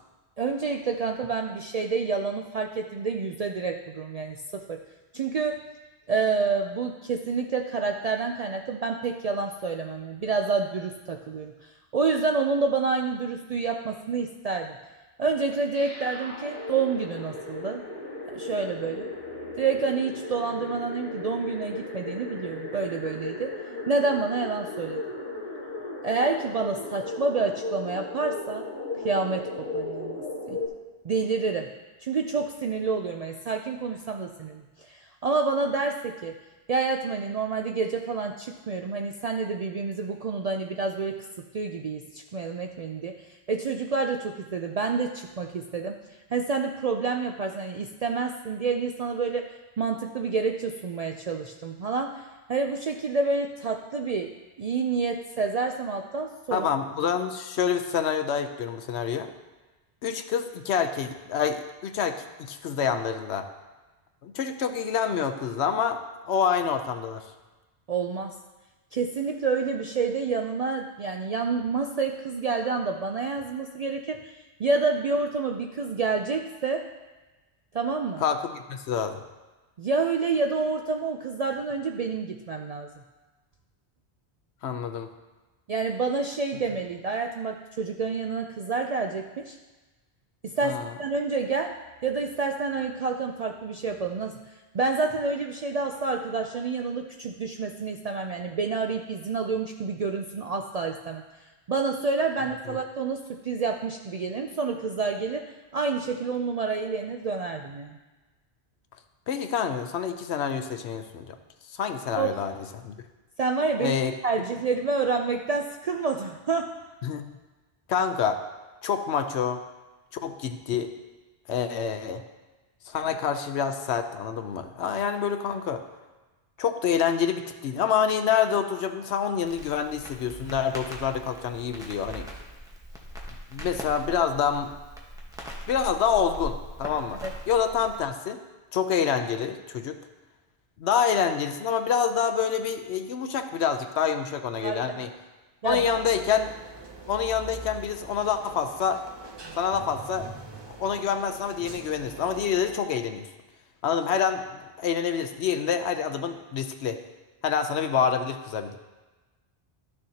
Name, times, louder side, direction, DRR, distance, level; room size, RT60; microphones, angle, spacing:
voice 1, 0.4-4.8 5.1-5.6 6.1-14.8 15.2-17.8 18.3-19.1 19.6-23.6 23.9-25.0 26.0-28.7 28.9-30.6 31.0-31.7 32.0-36.4 36.7-41.2 41.5-46.0 46.3-54.3 54.6-56.7 67.9-68.4 68.9-76.9 77.7-78.2 79.8-82.9 85.7-89.6 90.4-91.8 92.0-94.3 94.7-101.2 101.7-108.0 112.2-112.4 113.4-114.0 114.2-116.7 137.2-137.3 144.6-145.0 145.6-146.0, right 4 dB, 60° right, 3 dB, 0.4 m, -28 dB
sound 1, 15.7-30.7, left 2 dB, 45° left, 2.0 m, -36 dB
voice 2, 56.5-59.3 60.0-63.5 64.2-66.0 66.3-67.2 78.2-79.2 84.6-85.1 90.6-90.9 109.3-111.3 111.7-112.5 112.8-112.9 113.8-114.1 117.0-117.3 117.9-118.4 118.8-119.6 120.1-120.9 121.5-122.2 122.9-125.8 126.6-132.3 133.5-134.7 135.7-138.4 138.7-140.0 140.8-145.1 145.6-146.6 147.1-149.0 149.6-150.3 150.7-153.3 153.8-157.0 157.4-158.8, left 7 dB, 75° left, 8 dB, 0.9 m, -27 dB
Crackle, 129.4-138.1, equal, 5° right, 1.1 m, -41 dB
sound 2, 145.6-152.8, right 3 dB, 25° right, 0.7 m, -43 dB
12.5 x 6.6 x 2.8 m, 1.2 s
omnidirectional pair, 1.1 m